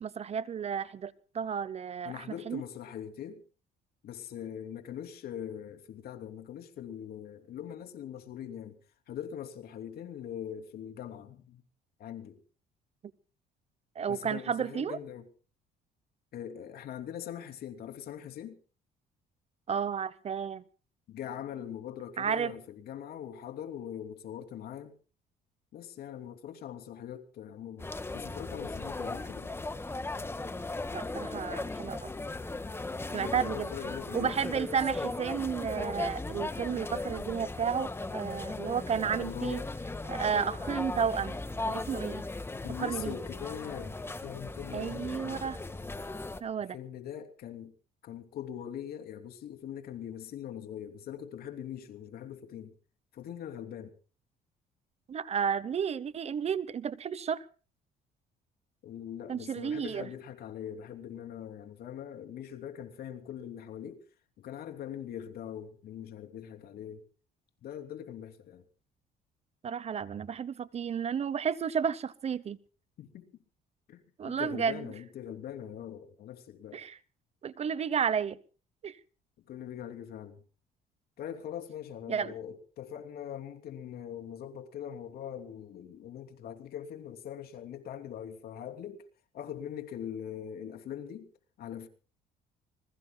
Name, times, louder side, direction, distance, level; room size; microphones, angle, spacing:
voice 1, 0.0-2.6 14.0-15.0 19.7-20.6 22.2-22.5 30.9-32.1 33.1-33.7 34.1-39.6 40.1-41.4 41.6-42.2 42.8-43.2 44.7-45.6 46.4-46.8 55.1-57.4 59.3-60.1 69.6-72.6 74.2-74.9 76.7-77.0 77.4-78.4 78.8-79.0 82.1-82.3, right 7 dB, 40° right, 0.9 m, -32 dB
voice 2, 2.0-3.4 4.0-8.8 9.1-11.6 12.0-12.4 14.1-15.3 16.3-18.6 21.1-24.9 25.7-29.5 33.1-34.4 39.2-39.7 42.6-45.5 46.7-47.7 48.0-52.7 53.1-53.9 58.8-64.0 64.4-67.0 67.6-68.6 73.0-73.3 73.9-76.8 79.5-80.4 81.2-89.0 89.3-91.3 91.6-91.9, left 9 dB, 65° left, 3.0 m, -42 dB
sound 1, 27.8-46.4, left 2 dB, 15° left, 1.6 m, -37 dB
25.0 x 21.5 x 2.3 m
cardioid pair, 110°, 17 cm